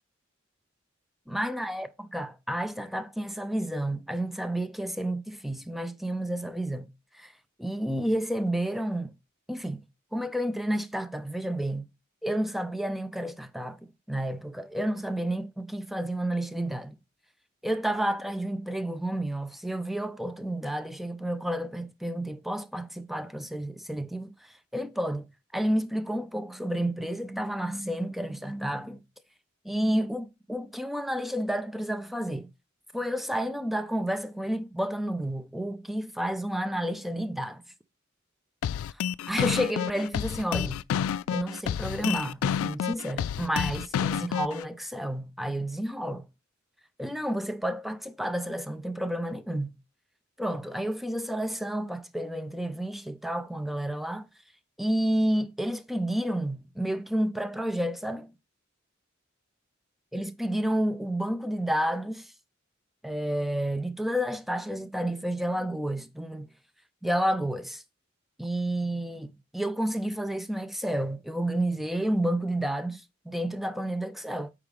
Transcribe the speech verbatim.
Mas na época, a startup tinha essa visão. A gente sabia que ia ser muito difícil, mas tínhamos essa visão. E receberam, enfim, como é que eu entrei na startup? Veja bem, eu não sabia nem o que era startup na época, eu não sabia nem o que fazia um analista de dados. Eu estava atrás de um emprego home office, eu vi a oportunidade, eu cheguei para o meu colega e perguntei, posso participar do processo seletivo? Ele pode. Aí ele me explicou um pouco sobre a empresa que estava nascendo, que era uma startup, e o, o que um analista de dados precisava fazer. Foi eu saindo da conversa com ele, botando no Google, o que faz um analista de dados? Aí eu cheguei para ele e fiz assim, olha, eu não sei programar, sou muito sincera, mas eu desenrolo no Excel. Aí eu desenrolo. Ele, não, você pode participar da seleção, não tem problema nenhum. Pronto, aí eu fiz a seleção, participei de uma entrevista e tal com a galera lá, e eles pediram meio que um pré-projeto, sabe? Eles pediram o o banco de dados eh, de todas as taxas e tarifas de Alagoas, do- de Alagoas. E, e eu consegui fazer isso no Excel. Eu organizei um banco de dados dentro da planilha do Excel.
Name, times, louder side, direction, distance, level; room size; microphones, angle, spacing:
voice 1, 1.3-6.9 7.1-7.3 7.6-9.1 9.5-9.8 10.1-11.9 12.2-13.8 14.1-17.0 17.6-24.3 24.7-25.3 25.5-29.0 29.6-32.5 32.9-37.6 39.3-40.8 41.3-46.3 47.0-49.8 50.4-54.3 54.8-58.3 60.1-62.3 63.0-66.5 67.0-67.8 68.4-74.5, right 1 dB, ahead, 0.5 m, -30 dB
sound 1, 38.6-44.6, left 8 dB, 85° left, 0.3 m, -29 dB
8.4 x 4.9 x 3.2 m
head